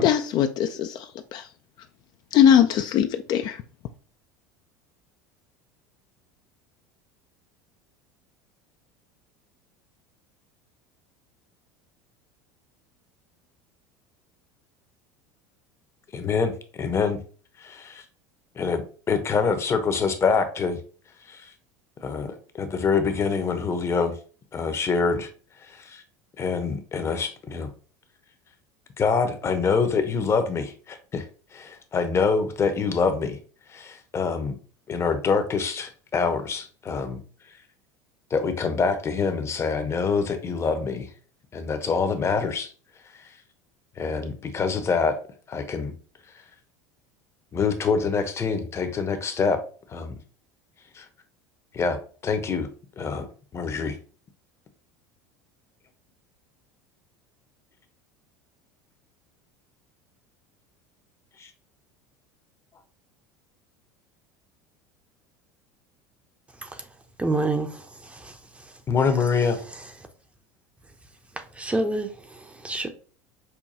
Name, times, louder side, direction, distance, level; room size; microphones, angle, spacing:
voice 1, 0.0-1.0 1.3-1.4 2.3-3.6, left 9 dB, 50° left, 0.3 m, -20 dB
voice 2, 16.1-17.2 17.6-18.0 18.6-20.8 21.2-21.5 22.0-24.1 24.5-25.3 25.6-26.0 26.4-27.7 29.0-31.3 31.5-33.4 33.7-34.5 34.9-37.2 37.5-37.6 38.3-41.1 41.5-42.7 44.0-45.2 45.5-45.9 47.5-49.6 49.9-50.2 50.9-51.1 51.7-52.7 53.0-53.3 53.5-54.0 61.4-61.5 68.9-69.6, left 5 dB, 30° left, 0.7 m, -25 dB
voice 3, 67.2-68.7 71.4-72.9, right 2 dB, 15° right, 0.6 m, -29 dB
5.6 x 2.2 x 2.6 m
supercardioid pair, 95°, 9 cm